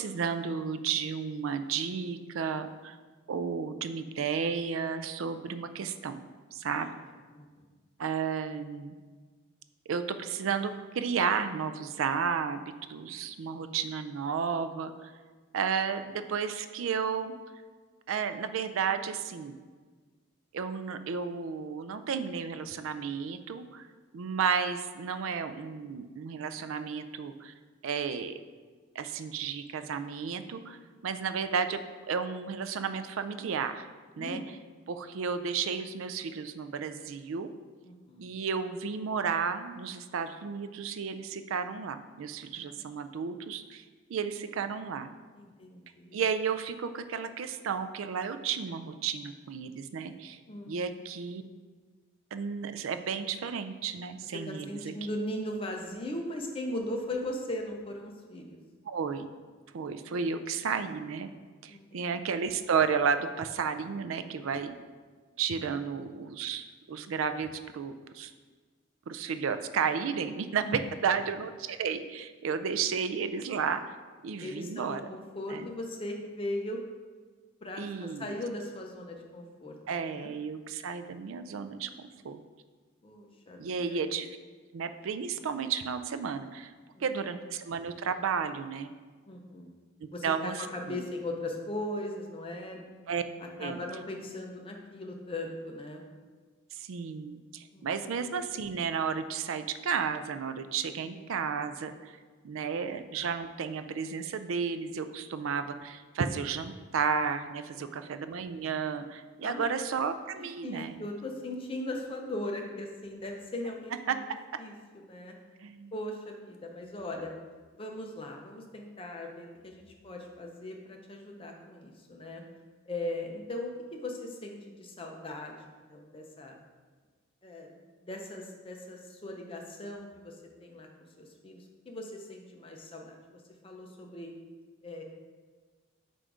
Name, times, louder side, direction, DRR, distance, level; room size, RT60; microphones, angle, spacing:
voice 1, 0.0-3.0 3.3-6.9 8.0-8.9 9.9-15.1 15.5-17.3 18.1-19.5 20.5-23.9 24.1-27.5 27.8-28.4 29.0-31.8 32.1-33.9 34.2-34.4 34.9-37.5 38.2-43.8 44.1-45.1 46.1-50.4 50.7-51.4 52.3-54.9 58.9-59.3 59.7-61.3 61.6-64.7 65.4-68.3 69.1-73.8 74.2-75.0 75.5-75.7 77.8-78.3 79.9-82.4 83.6-84.3 84.7-86.7 87.0-88.9 90.0-91.0 93.1-93.2 93.6-93.8 96.7-102.2 102.4-111.0 114.3-114.4 115.6-115.9, right 6 dB, 75° right, 10 dB, 0.4 m, -33 dB
voice 2, 7.4-7.7 34.2-34.5 37.8-38.2 42.5-42.8 45.3-46.2 50.5-50.7 54.3-58.6 60.1-60.3 61.7-62.2 65.6-65.7 70.6-70.8 74.4-76.8 77.6-80.3 83.0-84.1 86.9-87.3 89.3-89.7 90.1-92.9 93.4-96.0 97.7-98.1 102.6-102.7 107.7-108.0 109.4-109.7 110.6-114.2 114.6-115.3 115.9-117.3 117.7-122.4 122.9-126.6 127.4-130.9 131.2-134.3 134.8-135.0, left 1 dB, 25° left, 2 dB, 0.6 m, -39 dB
7.7 x 2.6 x 4.9 m, 1.4 s
head